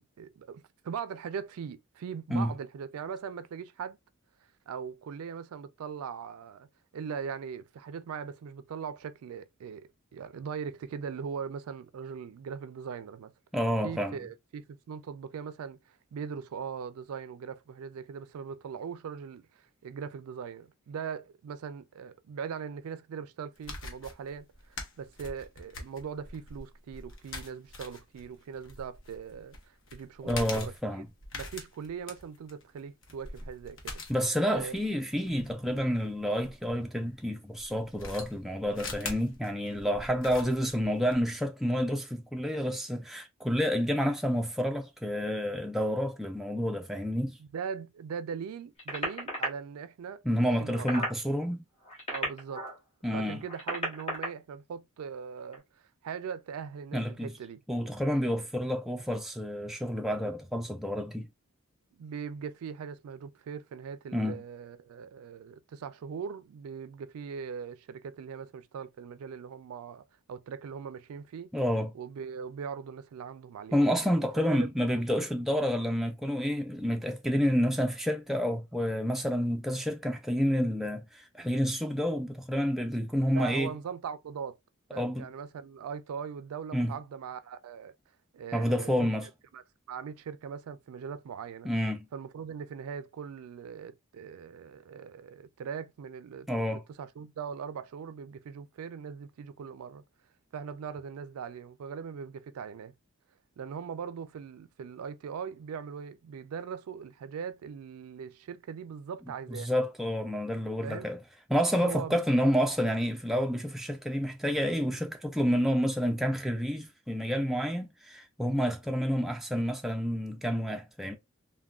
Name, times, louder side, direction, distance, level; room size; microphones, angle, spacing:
voice 1, 0.0-4.0 4.7-6.7 6.9-13.3 13.8-15.8 16.1-29.6 29.9-31.0 31.3-34.0 34.5-34.7 47.4-50.9 52.1-52.7 53.1-55.6 56.0-57.6 61.9-71.5 71.9-74.7 83.3-84.6 84.9-87.9 88.3-89.1 89.5-89.6 89.9-91.7 92.1-96.7 97.0-100.0 100.5-102.9 103.6-109.7 110.8-111.1 111.7-112.2, right 6 dB, 85° right, 0.3 m, -40 dB
voice 2, 13.5-14.2 30.2-31.0 34.1-47.4 50.2-51.6 53.0-53.4 56.9-57.3 57.7-61.3 64.1-64.4 71.5-71.9 73.7-83.7 85.0-85.3 86.7-87.0 88.5-89.3 91.6-92.1 96.5-96.8 109.5-111.2 111.5-121.2, equal, ahead, 0.3 m, -29 dB
sound 1, 23.6-36.7 37.6-41.2, left 3 dB, 60° left, 0.9 m, -43 dB
sound 2, 48.8-49.5 50.6-51.2 51.8-52.8 53.4-54.3 55.4-55.6, equal, 30° left, 1.1 m, -34 dB
3.5 x 2.2 x 2.3 m
head